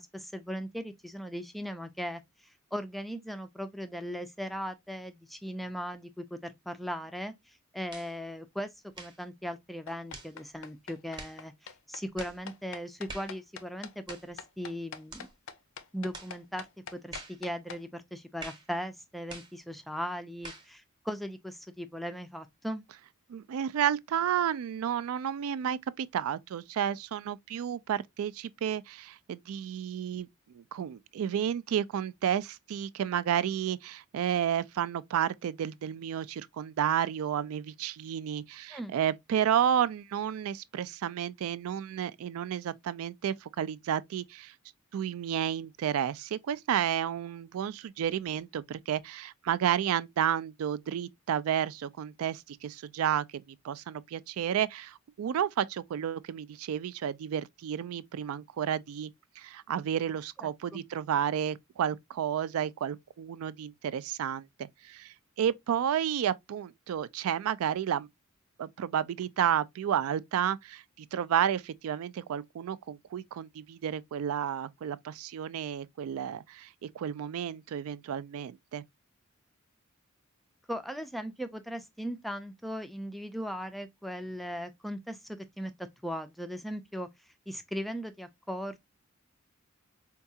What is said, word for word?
spesso e volentieri ci sono dei cinema che organizzano proprio delle serate di cinema di cui poter parlare, ehm, questo come tanti altri eventi ad esempio che sicuramente sui quali sicuramente potresti, mhmm, documentarti e potresti chiedere di partecipare a feste, eventi sociali, cose di questo tipo. L'hai mai fatto? Mhmm, in realtà no, no non mi è mai capitato, cioè sono più partecipe di, mhmm, con eventi e contesti che magari, ehm, fanno parte del del mio circondario, a me vicini, Mh. ehm, però non espressamente, non e non esattamente focalizzati sui miei interessi. E questa è un buon suggerimento perché magari andando dritta verso contesti che so già che mi possano piacere, uno faccio quello che mi dicevi, cioè divertirmi prima ancora di avere lo scopo Ecco. di trovare qualcosa e qualcuno di interessante. E poi appunto c'è magari la, uhm, probabilità più alta di trovare effettivamente qualcuno con cui condividere quella quella passione e quel e quel momento eventualmente. Co ad esempio potresti intanto individuare quel contesto che ti mette a tuo agio, ad esempio iscrivendoti a cor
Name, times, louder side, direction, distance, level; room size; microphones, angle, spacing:
voice 1, 0.0-8.7 9.0-15.3 15.9-16.7 16.9-22.8 38.7-39.0 60.4-60.8 80.7-88.8, equal, ahead, 0.3 m, -38 dB
Belt Whip, 7.9-8.2 8.9-9.2 10.1-10.4 11.2-11.4 12.2-12.4 13.1-13.4 14.1-14.3 15.1-15.3 16.1-16.4 17.1-17.4 18.4-18.7 19.3-19.6 20.4-20.7, right 2 dB, 20° right, 0.8 m, -45 dB
sound 1, 9.9-17.8, left 7 dB, 65° left, 0.5 m, -44 dB
voice 2, 23.3-30.3 30.5-44.5 44.9-59.1 59.4-68.1 68.6-78.8, right 9 dB, 80° right, 0.3 m, -31 dB
4.5 x 2.3 x 2.6 m
head